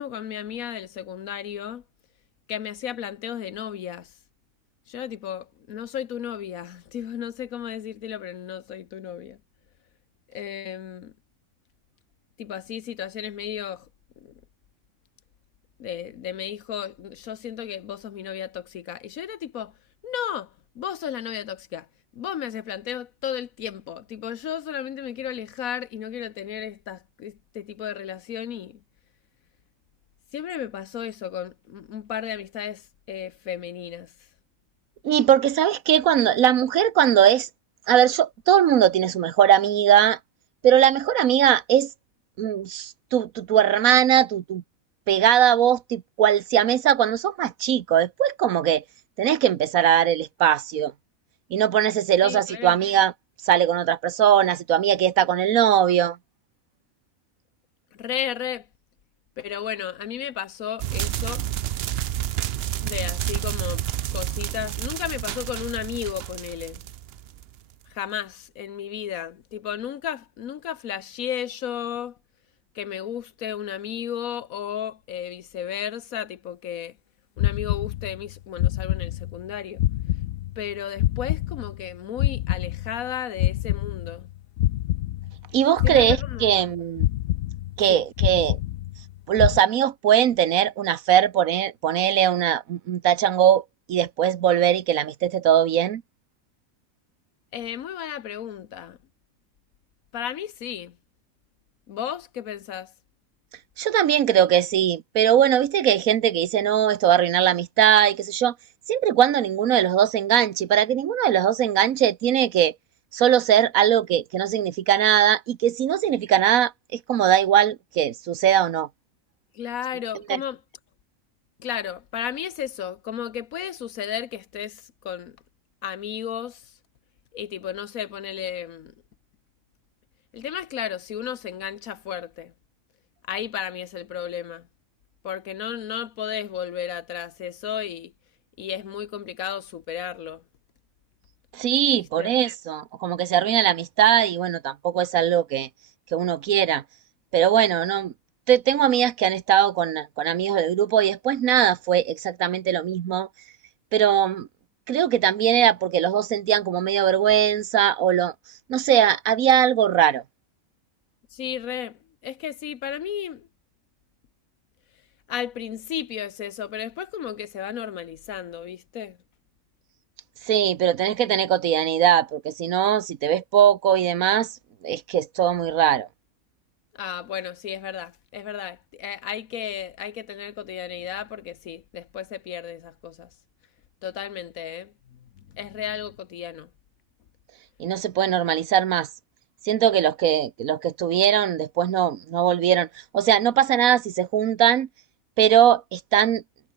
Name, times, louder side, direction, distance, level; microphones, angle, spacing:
voice 1, 0.0-1.8 2.5-4.1 4.9-9.4 10.3-11.1 12.4-13.9 14.2-14.3 15.8-19.7 20.0-20.5 20.7-21.9 22.1-28.8 30.3-32.8 33.1-34.1 52.2-52.8 58.0-58.7 59.4-61.5 62.8-63.9 64.1-66.8 67.9-72.1 72.8-76.9 77.4-79.8 80.6-84.3 85.8-86.6 87.9-88.0 97.5-99.0 100.1-100.9 101.9-102.9 119.5-120.6 121.6-125.3 125.8-126.6 127.3-128.9 130.3-132.5 133.3-134.7 135.2-138.1 138.6-140.4 141.9-142.3 161.3-163.5 165.3-169.2 177.0-183.3 184.0-185.2 185.5-186.7, left 9 dB, 90° left, 1.4 m, -33 dB
voice 2, 35.0-37.5 37.9-40.2 40.6-41.9 42.4-44.6 45.1-48.8 49.2-50.9 51.5-53.1 53.4-56.2 85.5-87.1 87.8-88.6 89.3-93.6 93.9-96.0 103.8-108.5 108.9-112.7 113.1-118.9 120.3-120.4 141.5-145.7 146.1-146.8 147.3-148.1 148.5-153.3 153.9-154.5 154.9-158.3 158.7-160.2 170.5-174.5 174.8-176.1 187.8-189.1 189.6-192.9 193.1-194.9 195.4-196.4, right 10 dB, 85° right, 1.3 m, -20 dB
sound 1, 60.8-67.6, right 12 dB, 60° right, 0.7 m, -29 dB
sound 2, 77.4-78.3 78.6-79.5 79.8-81.9 82.2-84.3 84.6-85.5 85.8-86.7 87.0-87.9 88.2-89.1 89.4-89.6, left 14 dB, 70° left, 0.9 m, -26 dB
omnidirectional pair, 1.4 m